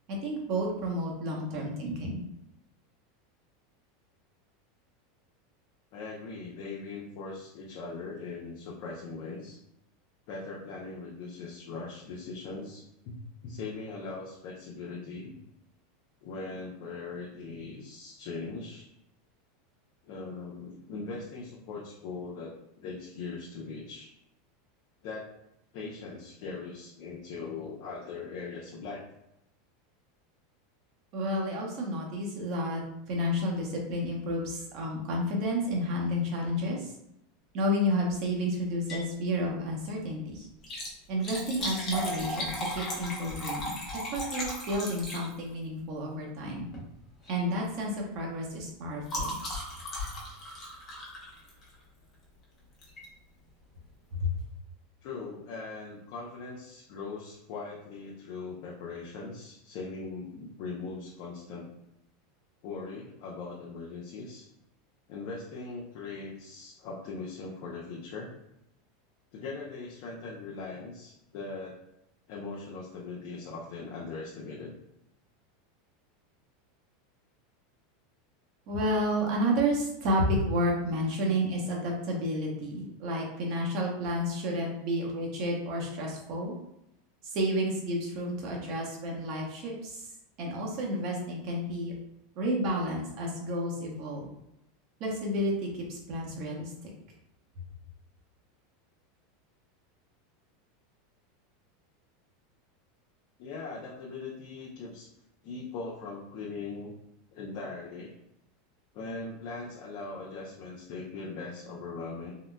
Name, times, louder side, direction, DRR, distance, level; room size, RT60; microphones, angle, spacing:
voice 1, 0.1-2.2 31.1-32.8 33.1-36.9 37.5-40.5 41.1-43.8 44.1-46.7 47.3-49.4 54.2-54.3 78.7-86.5 87.2-90.1 90.4-91.9 92.4-94.3 95.0-96.7, equal, 50° right, -1 dB, 0.8 m, -31 dB
voice 2, 1.3-1.8 5.9-9.6 10.3-13.2 13.4-15.4 16.2-18.9 20.0-24.1 25.0-25.3 25.7-29.0 55.0-61.7 62.6-64.5 65.1-68.3 69.3-71.8 72.3-74.7 88.4-88.7 103.4-105.1 105.4-107.0 107.3-108.1 108.9-112.3, left 4 dB, 60° left, -4 dB, 0.6 m, -40 dB
Liquid, 38.7-39.1 39.5-39.6 40.5-45.6 46.6-46.9 47.2-47.5 47.8-51.9 52.8-53.1 53.6-53.7 53.9-54.0, left 1 dB, 30° left, 0.8 m, -37 dB
3.7 x 2.2 x 2.2 m, 0.84 s
supercardioid pair, 140°, 0 cm